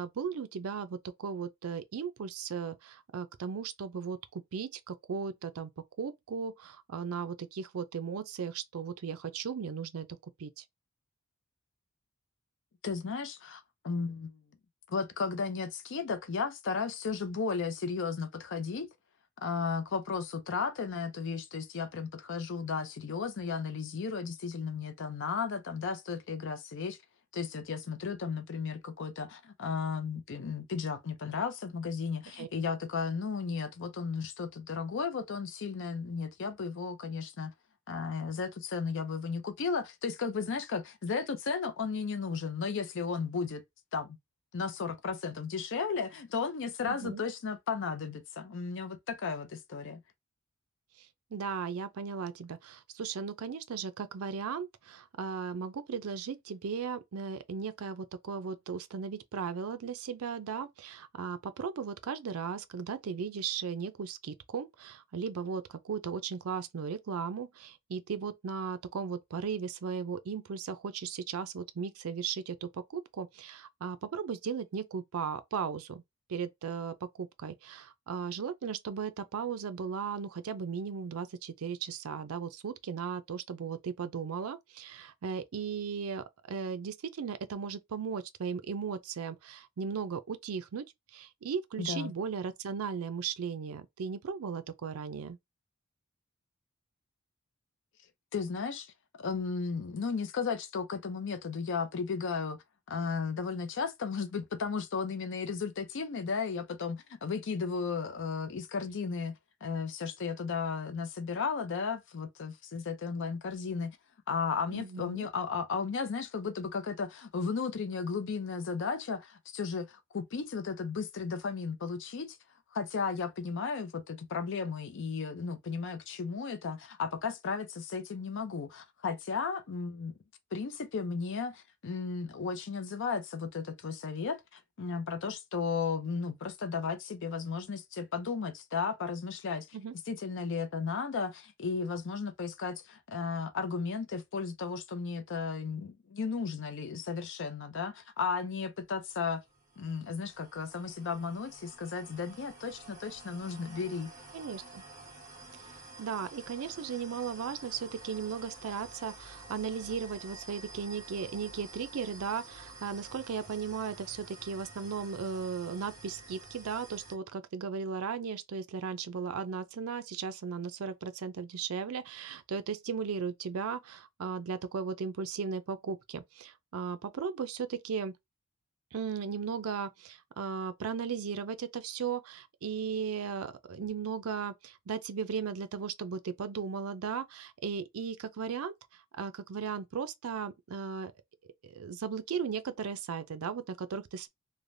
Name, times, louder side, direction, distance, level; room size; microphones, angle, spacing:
voice 1, 0.0-5.7 6.0-10.1 10.4-10.6 32.4-32.5 46.9-47.2 51.3-76.0 76.3-90.8 91.1-95.4 114.7-115.3 139.7-139.9 154.3-154.8 156.0-178.2 178.9-188.7 189.1-191.1 191.6-194.3, right 6 dB, 90° right, 0.4 m, -36 dB
voice 2, 12.8-14.4 14.9-18.9 19.4-27.0 27.3-37.5 37.9-43.6 43.9-44.2 44.5-50.0 91.8-92.1 98.3-98.9 99.2-102.6 102.9-109.3 109.6-113.9 114.3-122.4 122.7-130.1 130.5-139.7 140.1-149.4 149.8-154.1, left 5 dB, 60° left, 0.5 m, -34 dB
sound 1, 149.1-167.1, right 2 dB, 40° right, 1.2 m, -51 dB
3.2 x 2.1 x 2.5 m
head